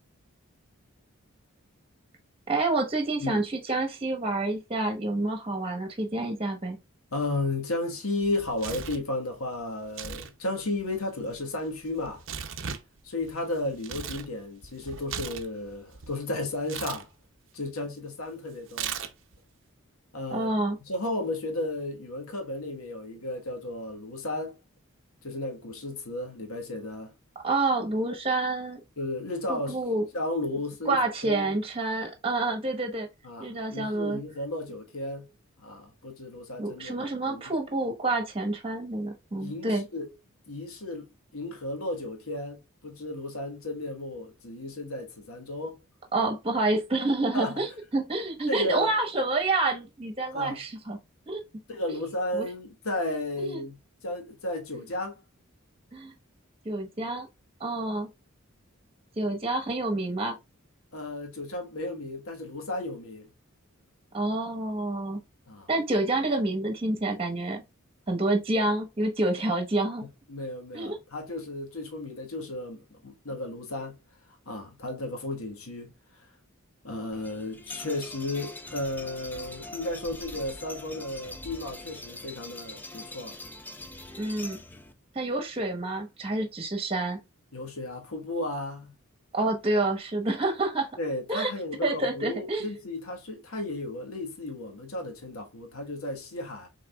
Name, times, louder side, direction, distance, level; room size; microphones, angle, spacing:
voice 1, 2.5-6.8 20.3-20.8 27.4-28.8 29.5-30.0 30.9-33.1 33.4-34.2 36.6-39.8 46.1-51.0 51.3-51.4 51.9-52.0 52.3-52.5 53.4-53.6 55.9-56.1 56.6-57.3 57.6-58.1 59.2-60.4 64.1-65.2 65.7-67.6 68.1-70.1 70.7-71.0 84.2-84.6 85.1-87.2 89.3-90.9 91.3-91.5 91.8-92.7, right 2 dB, 25° right, 1.1 m, -28 dB
voice 2, 7.1-12.2 13.0-17.1 17.5-19.0 20.1-20.5 20.9-24.6 25.2-27.1 29.0-29.8 30.1-31.5 33.2-35.3 35.6-37.4 39.4-40.1 40.5-45.8 47.3-47.6 48.5-48.9 50.3-50.6 51.7-55.2 60.9-63.3 65.5-65.7 70.3-74.0 74.5-76.3 76.8-83.3 87.5-88.9 91.0-96.7, left 2 dB, 80° left, 1.4 m, -34 dB
Tearing, 8.2-9.1 9.8-10.3 10.6-14.3 14.6-16.1 16.6-17.0 18.7-19.4, right 7 dB, 60° right, 0.6 m, -38 dB
sound 1, 77.1-84.9, left 2 dB, 10° left, 0.4 m, -43 dB
5.8 x 3.6 x 2.3 m
head